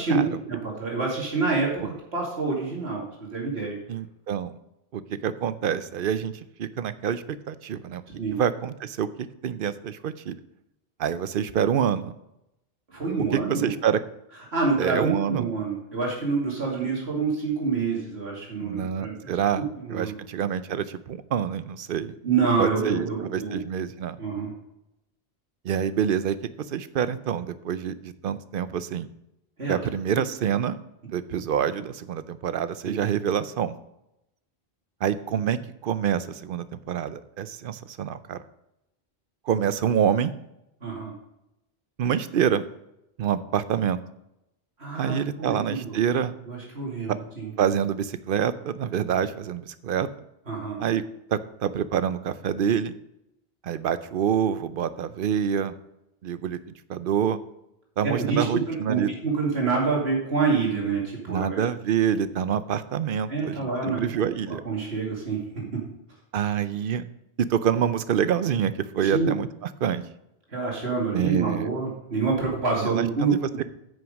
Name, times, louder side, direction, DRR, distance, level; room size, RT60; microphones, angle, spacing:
voice 1, 0.0-3.0 3.3-3.8 8.2-8.4 12.9-13.7 14.5-20.2 22.2-23.6 24.2-24.5 29.6-29.8 32.8-33.0 40.8-41.1 44.8-46.0 46.4-47.5 50.5-50.8 58.0-61.6 63.3-65.8 69.0-69.3 70.5-73.3, right 4 dB, 75° right, -2 dB, 2.7 m, -27 dB
voice 2, 3.9-4.5 4.9-6.3 6.6-8.0 8.3-10.4 11.0-12.1 13.3-14.0 14.8-15.5 18.6-22.1 22.6-24.2 25.6-26.4 26.7-29.1 29.7-30.8 31.1-33.7 35.0-38.4 39.5-40.3 42.0-42.6 43.2-44.0 44.9-46.4 47.6-50.1 50.8-51.0 51.3-52.9 53.6-55.7 56.2-56.6 56.9-57.4 58.0-59.1 61.3-63.6 63.8-64.6 66.3-67.0 67.4-69.5 69.8-70.0 71.1-71.7 72.8-73.4, right 8 dB, 60° right, 14 dB, 0.7 m, -26 dB
9.5 x 6.4 x 5.2 m, 0.86 s
omnidirectional pair, 1.1 m